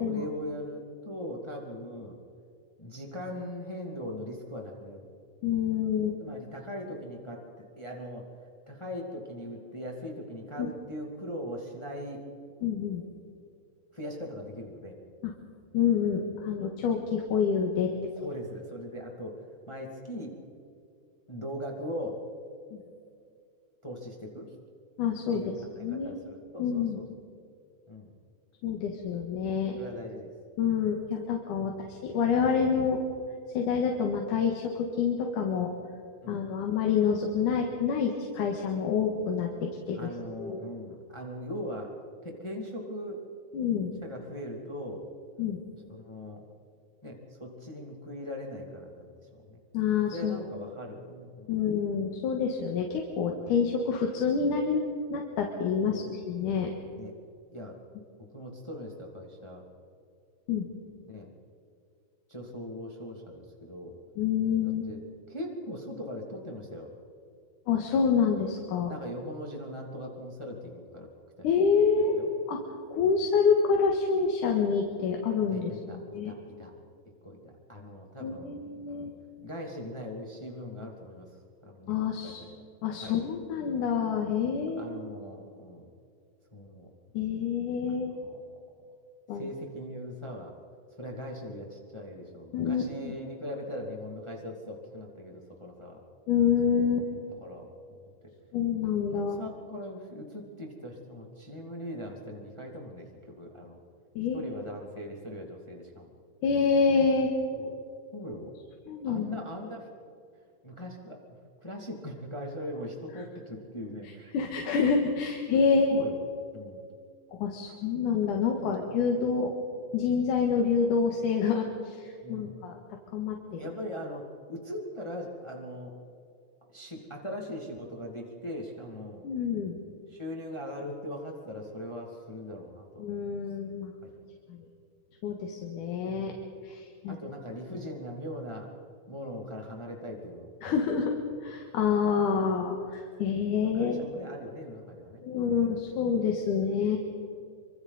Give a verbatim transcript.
これをやると多分時間変動のリスクはなくなる。うーん。つまり高い時に買ってあの高い時に売って安い時に買うっていう苦労をしない増やし方ができるので。あ、うんうん。あの長期保有でってことです。そうです。それであと毎月同額を投資していく。あ、そうですね。考え方をすると、そうそうそう。うん。そうですよね。それは大事です。うん。いや、なんか私、我々の世代だと、まあ、退職金とかも、あの、あんまりのぞない、ない会社も多くなってきてるし。あの、うん、あの要はて転職者が増えると、うん、そのね、そっちに報いられないからなんでしょうね。ああ、それなんかわかる。うん、そうですよね。結構転職普通になり、なったって言いますしね。ね、いや、僕も勤めてた会社、うん、ね、一応総合商社ですけど、だって結構外から取ってましたよ。あ、そうなんですか。なんか横文字のなんとかコンサルティングから来た人いたよ。あ、コンサルから商社にってあるんですかね。いた、いた、結構いた。あの、多分、うん、外資にない美味しい部分があると思います。あの、日本の会社には。あ、はい、そうなんだ。へえ。あの、うん、そう。へえ。あの、成績による差は、それは外資よりはちっちゃいでしょう。昔に比べたら日本の会社だと大きくなったけど、そこの差は。うーん。だから、そうなんだ。コンサルから移ってきた人のチームリーダーの下ににかいいたもんね、結局。あの、ひとりは男性で、ひとりは女性でしかも。へえ。そうよ。あんな、あんな、昔から、クラシックな会社よりも人取ってるっていうね。へえ。そうよ。うん、あ、そうなんだ。なんか、流動。人材の流動性がなんか高まってる。やっぱりあの移ったらあのし新しい仕事ができてしかも収入が上がるって分かってたらそれはするだろうなと思います。うん、まあ、確かにそうですね。あとなんか理不尽な妙なものから離れたいと思う。ああ、ええー。会社もねあるよね世の中にはね。うん、そうですね。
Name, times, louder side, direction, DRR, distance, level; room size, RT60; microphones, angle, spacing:
voice 1, 0.0-2.2 2.8-5.1 6.2-7.4 7.8-8.3 8.7-12.2 13.9-15.0 18.2-20.6 21.3-22.2 23.8-24.5 25.3-27.0 27.9-28.1 29.8-30.3 31.6-31.7 36.2-36.5 39.9-41.9 42.2-43.2 44.0-45.1 45.9-46.5 47.0-49.6 50.1-51.5 53.4-53.6 55.8-56.1 56.9-57.1 57.5-57.8 58.3-59.6 61.1-61.3 62.3-64.0 64.9-65.0 65.3-66.9 68.9-71.1 71.4-71.5 71.8-72.3 75.5-76.7 77.2-78.6 78.9-79.1 79.4-81.4 81.6-82.6 83.0-83.2 84.5-85.9 86.5-86.9 87.9-88.4 89.3-90.5 91.0-96.0 96.7-96.8 97.4-98.0 99.1-103.8 104.3-106.1 107.5-107.7 108.1-108.5 109.0-109.9 110.6-114.3 115.5-116.2 116.5-116.8 118.6-119.3 122.2-122.6 123.6-125.9 126.7-129.3 130.1-133.2 134.0-134.2 136.1-136.3 137.0-138.7 139.1-140.8 143.6-145.2 145.5-145.7, equal, 10° left, 0 dB, 1.7 m, -40 dB
voice 2, 5.4-6.2 10.6-10.7 12.6-13.0 15.2-15.3 15.7-17.9 22.7-22.8 25.0-25.5 25.8-26.2 26.6-27.0 28.6-29.8 30.6-33.0 33.5-35.7 36.3-40.1 40.4-40.6 43.5-43.9 45.4-45.6 49.7-50.4 51.5-56.7 60.5-60.7 64.2-64.9 67.7-69.0 71.4-72.2 72.5-72.6 72.9-76.3 78.2-79.1 81.9-82.4 82.8-85.0 87.1-88.1 89.3-89.5 92.5-93.1 96.3-97.0 98.5-99.4 104.2-104.5 106.4-107.3 108.9-109.3 114.3-116.1 117.3-119.5 119.9-122.7 123.1-123.6 129.2-129.8 133.0-133.9 134.5-134.6 135.2-136.3 136.6-137.2 140.6-141.1 141.4-144.1 145.2-147.0, left 6 dB, 70° left, 1 dB, 2.9 m, -27 dB
26.0 x 25.0 x 4.1 m, 2.4 s
omnidirectional pair, 3.8 m